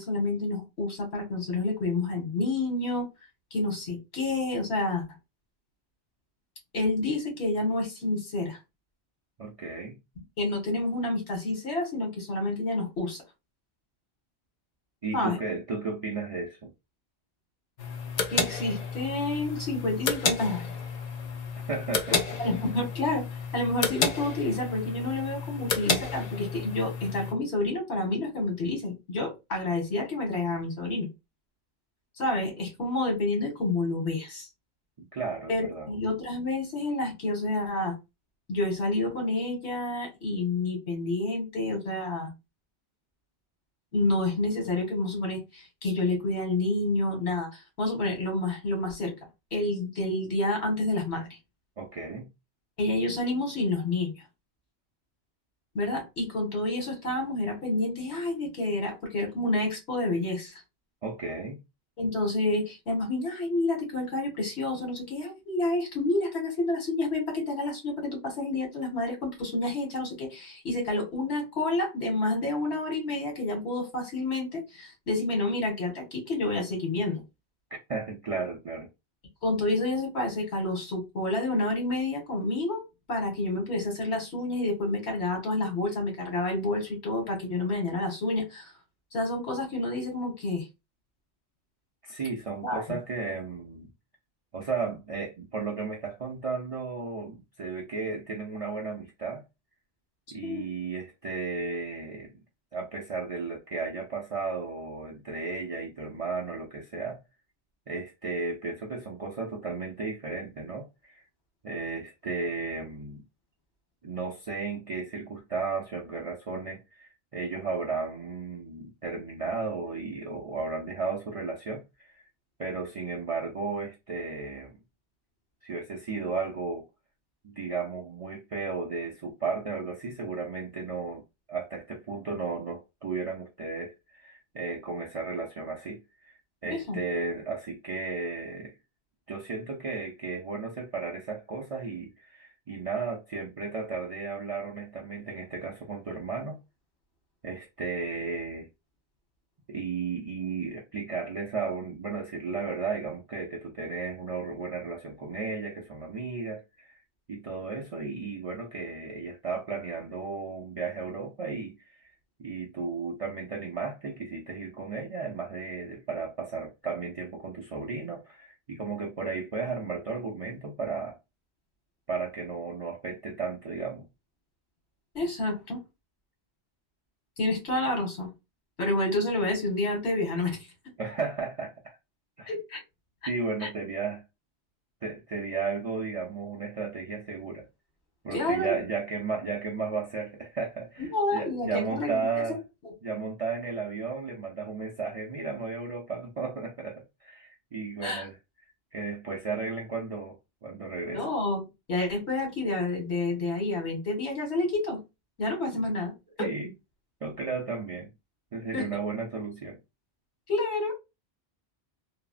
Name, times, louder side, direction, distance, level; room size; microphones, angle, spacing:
voice 1, 0.0-3.1 3.5-5.0 6.7-8.6 10.4-13.2 15.1-15.4 18.3-20.7 22.4-23.2 23.5-31.1 32.2-34.4 35.5-38.0 38.5-42.3 43.9-49.1 49.5-51.3 52.8-54.2 55.7-60.5 62.0-77.2 79.4-82.8 83.1-88.7 89.1-90.6 92.6-92.8 100.4-100.7 136.7-137.0 175.1-175.8 177.4-178.3 178.8-180.6 182.5-182.8 183.6-183.7 188.3-188.7 191.0-192.4 198.0-198.3 201.1-205.0 205.4-206.1 206.4-206.5 208.7-208.8 210.5-210.9, left 2 dB, 80° left, 1.6 m, -29 dB
voice 2, 9.4-10.0 15.0-16.7 21.7-22.4 35.0-35.9 51.8-52.3 61.0-61.6 77.9-78.9 92.0-93.9 94.5-99.4 100.3-102.3 102.7-107.2 107.9-111.2 111.6-113.2 114.0-122.2 122.6-124.7 125.6-126.9 127.4-131.2 131.5-136.3 136.6-138.7 139.3-146.6 147.4-148.7 149.7-157.0 157.3-162.1 162.4-171.2 172.1-174.1 181.0-182.0 182.4-182.5 183.3-184.2 185.0-187.7 188.2-192.6 193.0-198.4 198.9-201.3 205.7-205.9 206.4-206.8 207.2-208.1 208.5-209.8, right 4 dB, 50° right, 0.4 m, -34 dB
sound 1, 17.8-27.3, left 5 dB, 55° left, 0.4 m, -31 dB
3.5 x 2.0 x 2.4 m
omnidirectional pair, 1.1 m